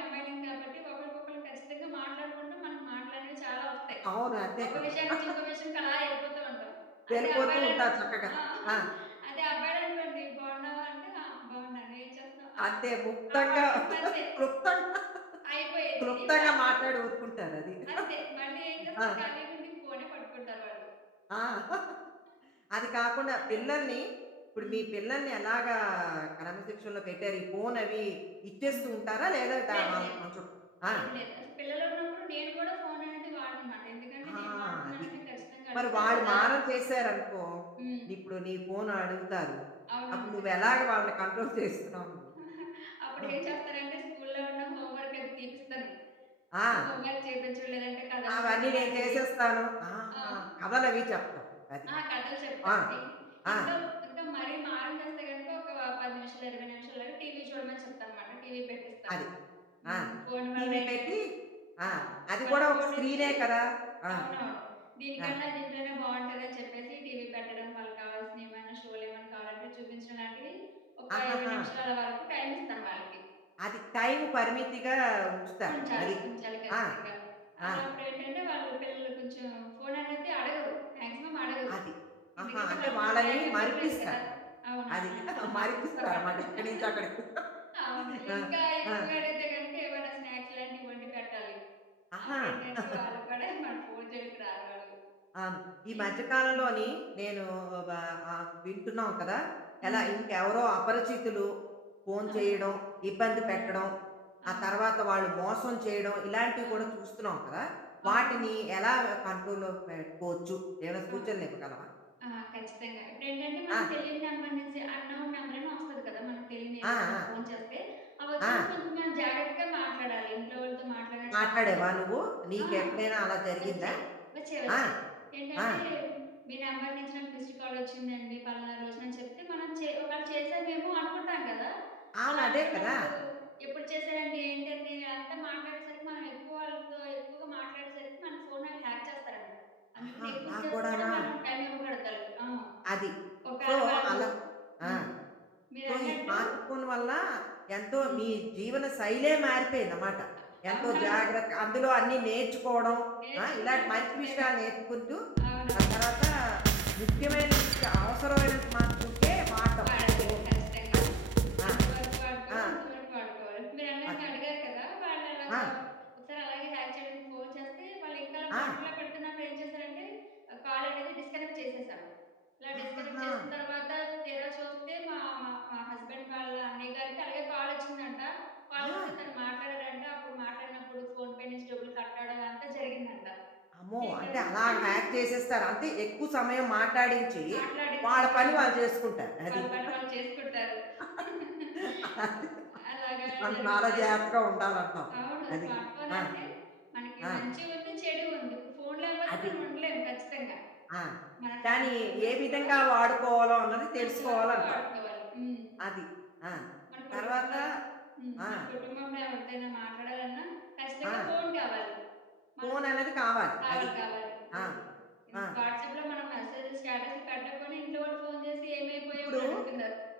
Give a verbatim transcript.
అమ్మాయిలం కాబట్టి ఒకరికొకళ్ళు ఖచ్చితంగా మాట్లాడుకుంటాం. మనకు మాటలనేవి చాలా వస్తాయి. అవును. అంతే ఒక కదా! విషయం నుంచి ఇంకో విషయంకి అలా ఎళ్ళిపోతూ ఉంటాం. అదే వెళ్ళిపోతూ అబ్బాయిలన్ ఉంటారు చక్కగా. ఆ! ఆ! అదే అబ్బాయిలనుకోండి బాగున్నావా? అంటే ఆ! బాగున్నాను. ఏం చేస్తున్నావు? ఆ! అంతే ఆ ముక్తంగా మాటలకంతే. క్లుప్తంగా అయిపోయేది. ఇంకా క్లుప్తంగా మాట్లాడి ఊరుకుంటారది. అంతే. మళ్ళీ ఏం ఆ! చేస్తారు ఖాళీగుండి ఫోనే పట్టుకుంటారు వాళ్ళు. ఆ! అది కాకుండా అదే. పిల్లల్ని ఇప్పుడు మీ హ్మ్. పిల్లల్ని ఎలాగా క్రమశిక్షణలో పెట్టారు? ఈ ఫోన్ అవి ఇచ్చేస్తూ హ్మ్. ఉంటారా? లేదా ద లేదు. వాళ్ళని లేదు. కొంచెం ఆ! లేదు. లేదు. అసలు పిల్లలున్నప్పుడు నేను కూడా ఫోననేది వాడనమాట. ఎందుకంటే ఆ! నేను అది. వాడుతున్నానంటే ఖచ్చితంగా మరి అడుగుతారు వాళ్ళు కదా! మారం చేశారనుకో, హ్మ్. ఇప్పుడు నీ ఫోను అడుగుతారు. అప్పుడు అవునవును. నువ్వెలాగ ఖచ్చితంగా. వాళ్ళని కంట్రోల్ చేస్తున్నావు నువ్వు? ఆ! అప్పుడేం చేస్తానంటే స్కూల్లో ఉన్న హోమ్ వర్క్ అది తీపిస్తాను. ఆ! హోమ్ వర్క్ చేపించడం, లేదంటే కథలు అవన్నీ చెప్పడం నేను అలాంటివి. చేసేస్తాను. ఆ! ఆహా! కథలవి చెప్తావు. అది. ఆ! కథలు ఆ! చెప్తాను. ఇం ఆ! ఇంకా, ఇంకా మరీ మారం చేస్తే గనుక ఒక పది నిమిషాలు, ఇరవై నిమిషాలలాగా టీవీ చూడమని చెప్తానన్నమాట. టీవీ పెట్టిస్తాను. అది. ఆ! హ్మ్. ఫోను వల్ల టీవీ పెట్టి ఏంటంటే ఆ! ఆ! అది మన కూడా ఒక ఫోను నుంచి స్క్రీనే కదా! ఆ! అవునవును. ఆ! దీనికన్నా దీంట్లోనే బావుంటదని చెప్పేసి టీవీ పెట్టడం, వాళ్ళకి కావాల్సిన ఏమైనా షోలేమైనా కావాలంటే చూపించడం లాంటివి ఒక ఇరవై ఆహాహా! నిమిషాల వరకు టైమ్ ఇస్తాను వాళ్ళకి. అది టైము పరిమితిగా ఉంచుతారు. ఉంచాలి. అది. ఉంచాలి ఆ! ఖచ్చితంగా. ఆ! అలా అప్పుడేంటంటే వాళ్ళు పిల్లలు కొంచెం ఫోననేది అడగరు. మాక్సిమం అడగరు. అది. ఆహా! ఎందుకంటే అంటే వాళ్ళకి అంత వాళ్ళని టైం ఇవ్వట్లేదు కదా! మరిపిస్తారు. అది. అవునవును. అలా మరిపిస్తారన్నమాట మరిపిస్తామన్నమాట. ఇక్కడి నుంచి అక్కడికి. అవును. ఆ! ఇంకా ఆ! ఎక్కువ అడిగితే గనుక ఏమైనా స్నాక్స్ లాంటివి వండి పెట్టాలి. ఆహా! అప్పుడేంటంటే వాళ్ళు కూడా మన ఫోను జోలికి రారు వాళ్ళు. అవును. ఈ ఇం మధ్య హ్మ్. కాలంలోని నేను వ ఆహ్, వింటున్నాం కదా! ఎలా హ్మ్. ఇంకెవరో అపరిచితులు ఫోను అవును. చేయడం, ఇబ్బంది అవునవును. పెట్టడం, ఆ అవును. తర్వాత వాళ్ళు మోసం చేయడం ఇలాంటివి కూడా అవును. చూస్తున్నాం కదా! అవునవును. వాటిని ఎలా కంట్రోల్‌లో పెట్టుకోవచ్చు? ఏమైనా ఆ! సూచనలివ్వగలవా? ఆ! ఖచ్చితంగా. ఇప్పుడేంటంటే ఆ! మనకు తెలియని నంబర్ నుంచి అన్‌నోన్ నంబర్ అని వస్తది కదా! మనకు తెలియని ఆ! ఎవరైనా ఆ! ఫోను చేస్తే, ఆ! అవొచ్చినప్పుడు కొంచెం మనం జాగ్రత్తగా మాట్లాడాలి. ఇంట్లో వాళ్ళతో మాట్లాడినట్టు మాట్లాడావా కాకుండా. నువ్వు? ఆ! నీకెప్పుడైనా అలా జరిగిందా? వచ్చాయి. వచ్చాయి. ఆ! వచ్చాయి. ఆ! ఏంటంటే, మీ నంబర్ నుంచి నాకు మిస్డ్ కాల్ వచ్చిందండి పలానా రోజునని చెప్తే, మనం చే ఒకవేళ చేసామేమో అనుకుంటాం కదా! అవును. అలా అదే కదా! అనుకున్నప్పుడు ఎప్పుడు చేశారండి? ఏంటని అంతా మాట్లాడేసరికి మనం ఎక్కువ వాళ్ళతో ఎక్కువగా మాట్లాడేసరికి మన ఫోన్ ఆళ్ళు హ్యాక్ చేస్తారంట. ఆహా! అందుకని ఎక్కువ అలా సేపు కూడా కూడానా? మనం టైం ఇవ్వకూడదు ఆళ్ళకి. ఆ! అది. సో, ఒకవేళ వాళ్ళు అలా ఆ! హ్మ్. సో, ఈ మీరన్నట్టు స్మార్ట్ ఫోన్ వల్ల ఎంతో మీ హ్మ్. జీవన శైలే మారిపోయిందన్నమాట. ఎంతో అవునవును. జాగ్రత్త అందులో అన్నీ నేర్చుకోవడం, ఆ! ఇలాంటి నేర్చుకున్నాను మంచి ఖచ్చితంగా. విషయాలు నేర్చుకుంటూ, ఆ అవునవును. తర్వాత ముఖ్యమైన విషయ అవసరమైనంత మటుకే వాడడం వాడాలి ఫోను. ఖచ్చితంగా. అది. ఆ! ఎంతవరకు ఆ! వాడుకోవాలో అంతవరకు వాడుకోవాలి. ఇప్పుడు మీరన్నట్టు అది. అడిగారు కదా! ఆ! వాళ్ళలాగా ఒకసారి అలాగే హ్యాక్ చేయడానికి ఫోను చేస్తే, వాళ్ళు ఇంకా అలా ఆ! మాటల్లో పెడుతున్నప్పుడు ఏం చేశారంటే, ఆహ్, కాల్ అనేది డిస్కనెక్ట్ చేసేసాము. ఇలా డిస్కనెక్ట్ ఆహాహా! చేసిన తర్వాత తీరా చూస్తే మా మా మా హస్బెండ్ వాళ్ళ అన్నయ్య గారికి అలాగే కాలొచ్చిందంట. కాలొస్తే ఆ! తను మాట్లాడారంట. అప్పుడు మాట్లాడినప్పుడు ఫోన్ పే నుంచి డబ్బులు కట్ అవ్వడం అంతా జరిగిందంట. అమ్మో! అంటే ఏంటంటే అలాగ హ్యాక్ చేసేస్తారు. అంతే ఎక్కువ సమయం మాట్లాడించి, వాళ్ళ పని మాట్లాడించేసేయండి. వాళ్ళు చేసుకుంటారు. అది. వాళ్ళ పని వాళ్ళు చేసుకుంటారు. అది. అలాగా మనం చాలా జరుగుతాయి. జాగ్రత్తగా ఉండాలంటావు. అవును. అది. స్మార్ట్ ఫోన్ ఆ! అంటే మనకి ఆ! మంచి ఉంది, చెడు ఉంది. ఇప్పుడు ఫోన్ లేకపోతే అది. మనం ఉండలేము ఖచ్చితంగా. ఆ! మన దాన్ని ఫ్యామిలీ ఏ మెంబర్స్ కూడా విధంగా వాడుకోవాలో అన్నది మంచి వరకు తెలుసుకోవాలంటావు. వాడుకోవాలి. హ్మ్. అది. ఆ! మన తర్వాత కుటుంబంలో హ్మ్. ఆ! మన కుటుంబంలో ఎవరితోనైనా మాట్లాడాలన్నా ఖచ్చితంగా ఆ! ఫోన్ కావాలి. మనం ఫోన్ అన్నది కావాలి. అది. కావాలి. కావాలి. ఆ! ఇప్పుడు ఆ! వాట్సాప్‌లో మనం మెసేజ్‌లు, స్టేటస్‌లు పెట్టకపోయినా ఇంట్లో వాళ్ళు ఫోన్ చేసి ఏమైపోయావు ఇప్పుడు అని అడుగుతున్నారు.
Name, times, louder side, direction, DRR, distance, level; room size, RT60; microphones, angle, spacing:
voice 1, 0.0-4.0 4.6-6.7 7.1-7.9 8.2-12.7 13.3-14.3 15.4-16.8 17.8-20.9 23.2-23.8 24.6-24.9 28.6-28.9 29.7-30.1 30.8-36.5 37.8-38.1 39.9-40.8 42.3-45.9 46.6-49.2 50.1-50.5 51.9-53.1 53.4-59.2 59.8-61.1 61.8-62.2 62.4-63.4 64.1-64.6 65.0-70.6 71.0-73.2 75.7-77.2 77.6-81.7 82.4-84.2 84.6-87.0 87.7-91.5 92.2-94.9 95.9-96.1 96.5-96.8 99.8-100.2 102.3-102.6 103.3-103.7 104.4-104.8 106.6-106.9 108.0-108.4 111.1-111.3 112.2-121.8 122.6-122.9 123.6-124.0 124.3-124.9 125.3-126.1 126.4-131.8 132.3-133.3 133.6-139.5 139.9-142.7 143.4-144.3 144.8-145.1 145.7-146.5 148.0-148.3 150.6-151.3 153.2-154.5 155.4-156.0 157.1-157.5 159.8-161.0 161.6-165.8 166.3-170.1 170.5-172.0 172.6-178.4 178.7-183.3 184.0-185.1 187.5-188.7 189.5-194.2 195.1-196.5 196.9-200.6 201.4-202.8 204.0-205.7 206.5-206.6 206.9-207.8 208.2-210.5 210.8-211.9 212.6-213.1 213.6-214.8 215.3-219.9, right 2 dB, 45° right, -2 dB, 4.3 m, -38 dB
voice 2, 4.0-4.7 7.1-8.3 8.6-8.8 12.6-15.0 16.0-18.0 19.0-19.2 21.3-21.8 22.7-24.1 24.6-28.2 28.4-30.3 30.8-31.1 34.2-35.1 35.7-37.6 38.1-39.6 40.2-42.3 43.2-43.3 46.5-46.9 48.3-51.4 51.7-51.8 52.6-52.8 53.4-53.7 59.1-59.3 59.8-60.1 60.6-61.3 61.8-63.7 64.0-64.2 65.2-65.3 71.1-71.7 73.6-76.2 76.7-76.9 77.6-77.8 81.7-81.8 82.4-84.1 84.9-85.8 86.0-87.1 87.3-87.4 88.1-88.5 88.9-89.1 92.1-93.0 95.3-95.6 95.8-99.5 99.8-101.5 102.1-103.9 104.4-107.7 108.0-111.9 113.7-113.9 116.8-117.3 118.4-118.7 121.3-124.0 124.7-124.9 125.6-125.8 132.1-133.1 140.0-141.2 142.8-143.1 143.7-144.3 144.8-145.1 145.9-147.4 147.7-150.3 150.6-153.0 153.4-155.2 155.7-156.6 156.9-159.9 160.2-160.4 160.9-161.1 161.6-161.8 162.5-162.7 165.5-165.7 168.5-168.8 172.8-173.4 178.8-179.1 183.8-187.6 188.0-189.6 191.7-192.5 193.4-195.1 195.5-195.7 196.1-196.3 197.2-197.4 199.3-199.5 200.9-201.1 201.6-204.6 205.8-206.0 206.4-206.6 207.1-207.8 208.4-208.7 211.0-211.3 212.6-213.8 214.5-214.8 215.3-215.5 219.3-219.6, equal, 5° left, -1 dB, 1.1 m, -32 dB
sound 1, 155.4-162.2, right 5 dB, 65° right, 0.5 m, -29 dB
12.5 x 10.5 x 6.1 m, 1.3 s
head